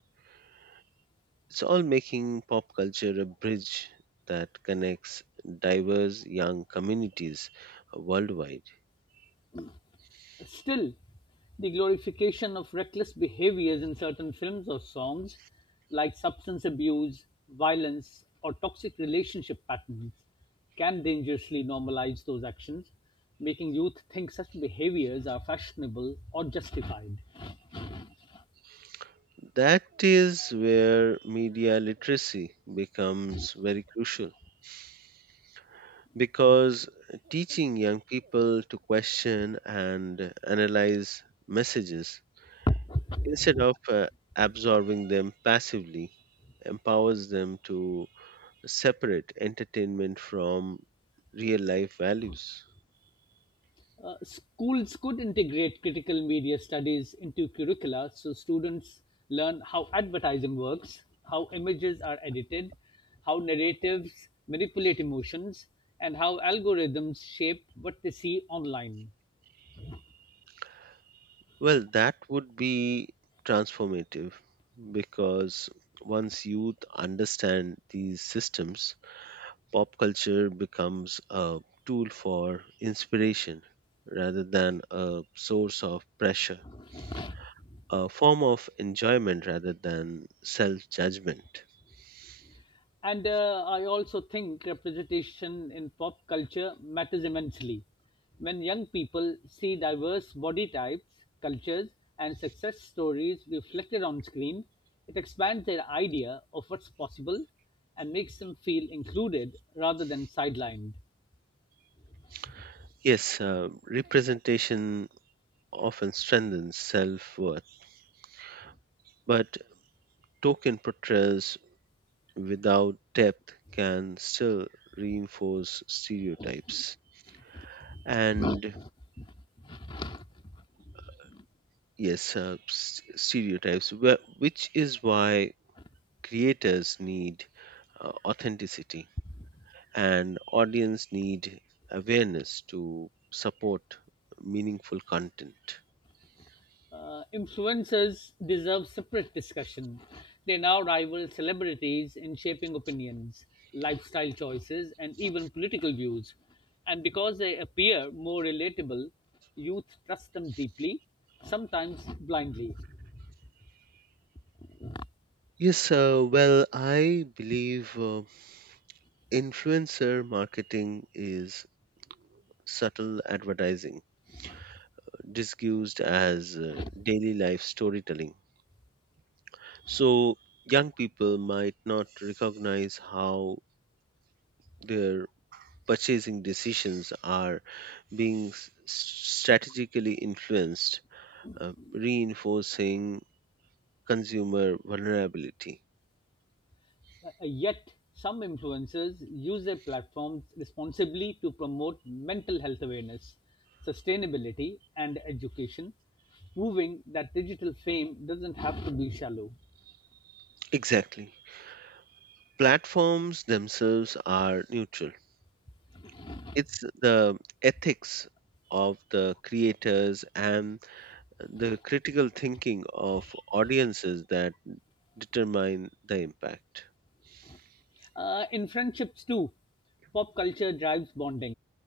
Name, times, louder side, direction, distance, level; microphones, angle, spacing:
voice 1, 1.5-3.9 4.3-8.6 10.3-10.4 28.7-29.1 29.6-34.3 34.6-35.0 35.7-41.2 41.5-42.2 42.5-42.6 43.2-44.1 44.4-46.1 46.6-50.8 51.3-52.6 70.6-70.9 71.6-73.1 73.5-74.4 74.8-75.7 76.0-83.6 84.1-86.6 87.0-87.1 87.4-87.5 87.9-91.6 92.1-92.4 112.3-112.8 113.0-115.1 115.7-117.6 118.4-118.7 119.3-119.5 120.4-121.6 122.4-123.3 123.7-124.7 125.0-126.9 127.5-128.7 132.0-135.5 136.2-139.0 139.7-141.6 141.9-143.8 144.4-145.8 165.6-168.6 169.3-171.6 172.7-174.0 174.4-174.8 175.2-178.3 179.6-180.3 180.7-183.6 184.8-185.3 185.5-193.2 194.1-195.8 210.4-210.5 210.7-212.0 212.6-215.2 216.6-218.3 218.7-221.2 221.5-224.8 225.2-226.8, right 5 dB, 45° right, 0.3 m, -28 dB
voice 2, 10.4-11.0 11.6-15.4 15.9-17.2 17.5-18.0 18.4-20.1 20.8-22.8 23.4-28.4 33.3-33.5 42.7-43.6 52.2-52.3 54.0-58.9 59.3-61.0 61.3-62.7 63.3-65.6 66.0-69.1 69.8-70.0 86.9-87.7 93.0-97.8 98.4-101.0 101.4-101.9 102.2-104.6 105.1-107.5 108.0-110.9 112.4-112.6 126.4-126.8 127.5-128.9 129.2-129.3 129.6-130.6 131.2-131.4 139.4-139.5 146.9-153.4 153.7-156.3 156.9-159.1 159.6-159.8 160.1-161.0 161.4-163.1 164.8-165.1 174.4-174.6 176.7-176.9 179.9-180.0 191.4-191.9 197.2-197.8 198.2-203.3 203.9-205.9 206.6-209.5 215.9-216.6 223.3-223.4 227.5-227.6 228.2-229.5 230.1-231.5, left 1 dB, 25° left, 2.0 m, -32 dB
head